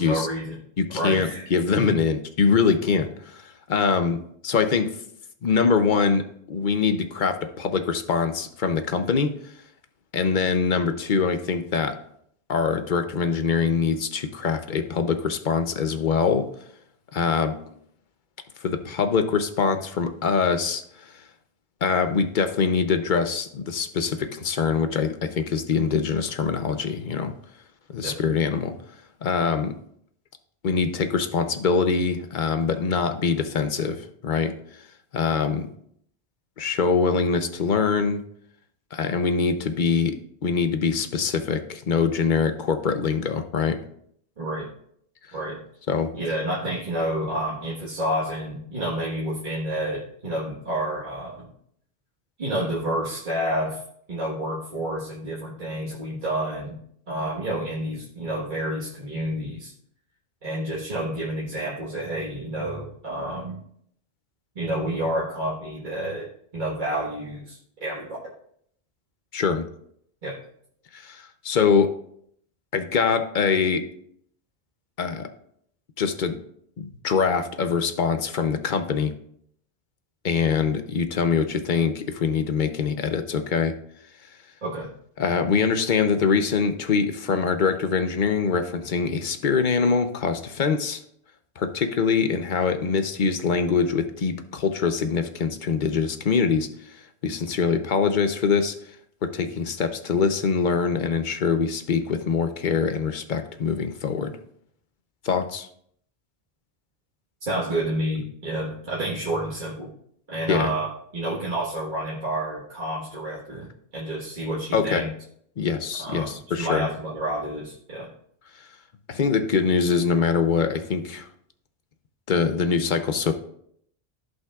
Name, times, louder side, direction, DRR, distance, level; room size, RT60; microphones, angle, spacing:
voice 1, 0.0-0.6 1.0-1.5 28.0-28.2 44.4-44.7 45.3-45.6 46.1-51.5 52.4-53.8 54.1-56.8 57.1-59.7 60.4-63.6 64.5-68.2 70.2-70.4 84.6-84.9 107.4-109.9 110.3-115.1 116.0-118.1, right 1 dB, 45° right, -7 dB, 1.6 m, -29 dB
voice 2, 0.8-4.2 4.4-4.9 5.4-9.3 10.1-12.0 12.5-16.4 17.1-17.6 18.6-21.1 21.8-27.3 27.9-28.7 29.2-29.7 30.6-34.5 35.1-35.7 36.6-38.2 38.9-40.2 40.4-43.8 45.9-46.1 69.3-69.6 70.9-71.9 72.7-73.8 75.0-75.3 76.0-76.4 76.8-79.1 80.2-83.7 85.2-91.0 91.6-96.7 97.2-98.8 99.2-104.3 105.2-105.7 110.5-110.7 114.7-115.0 115.6-116.9 119.1-121.3 122.3-123.3, left 5 dB, 50° left, 8 dB, 0.8 m, -23 dB
15.0 x 5.3 x 2.4 m, 0.68 s
omnidirectional pair, 1.1 m